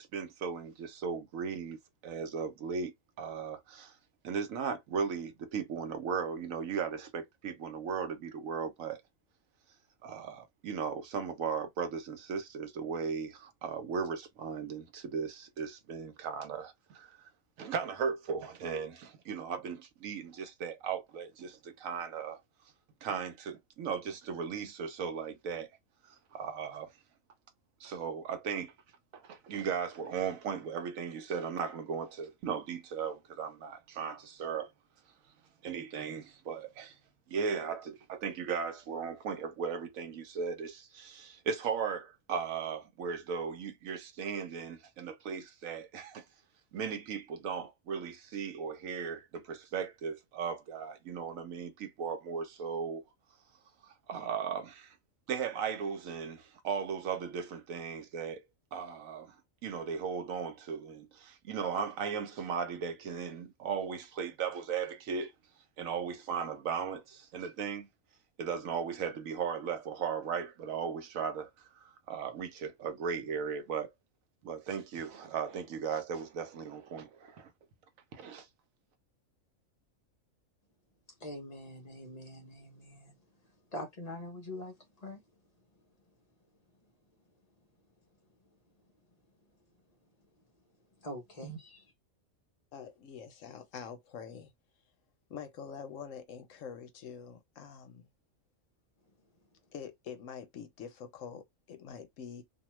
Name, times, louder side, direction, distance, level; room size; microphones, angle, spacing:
voice 1, 0.0-3.9 4.2-9.0 10.0-17.2 17.6-22.4 23.0-25.7 26.1-26.9 27.8-28.7 29.1-34.7 35.6-37.0 37.3-46.2 46.7-53.0 53.8-54.9 55.3-58.4 58.7-59.4 59.6-65.3 65.8-67.9 68.4-71.5 71.8-73.9 74.4-77.5 78.1-78.5, right 6 dB, 75° right, 1.1 m, -37 dB
voice 2, 81.2-83.1 83.7-85.2 91.0-91.8, left 1 dB, 35° left, 0.8 m, -44 dB
voice 3, 92.7-94.5 95.3-98.1 99.7-102.4, left 7 dB, 70° left, 1.1 m, -45 dB
2.7 x 2.2 x 2.9 m
omnidirectional pair, 1.4 m